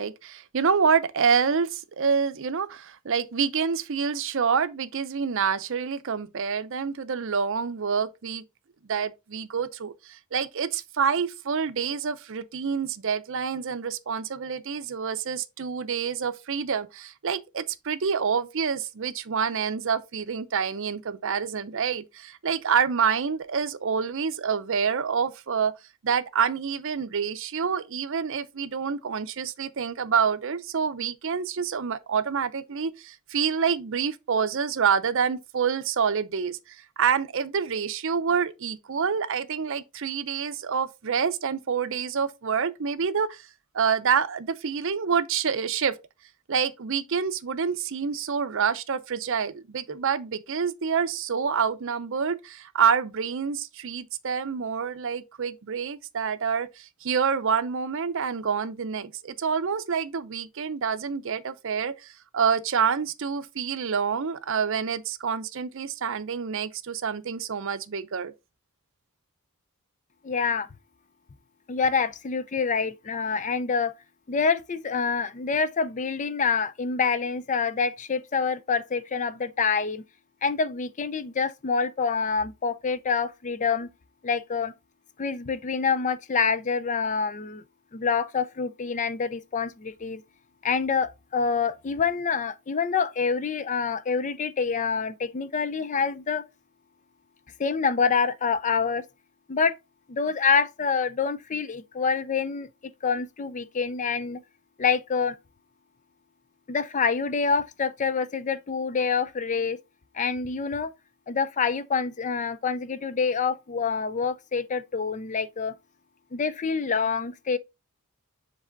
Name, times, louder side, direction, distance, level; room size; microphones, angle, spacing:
voice 1, 0.0-8.4 8.8-25.7 26.0-43.5 43.7-46.0 46.5-68.3, right 6 dB, 60° right, 0.6 m, -27 dB
voice 2, 70.2-70.7 71.7-73.9 74.3-80.0 80.4-83.9 84.2-84.7 85.2-87.6 87.9-90.2 90.6-96.4 97.6-99.0 99.5-99.7 100.1-102.7 103.0-104.4 104.8-105.4 106.7-109.8 110.1-110.9 111.3-115.7 116.3-117.6, left 5 dB, 35° left, 0.4 m, -26 dB
7.4 x 3.4 x 3.9 m
head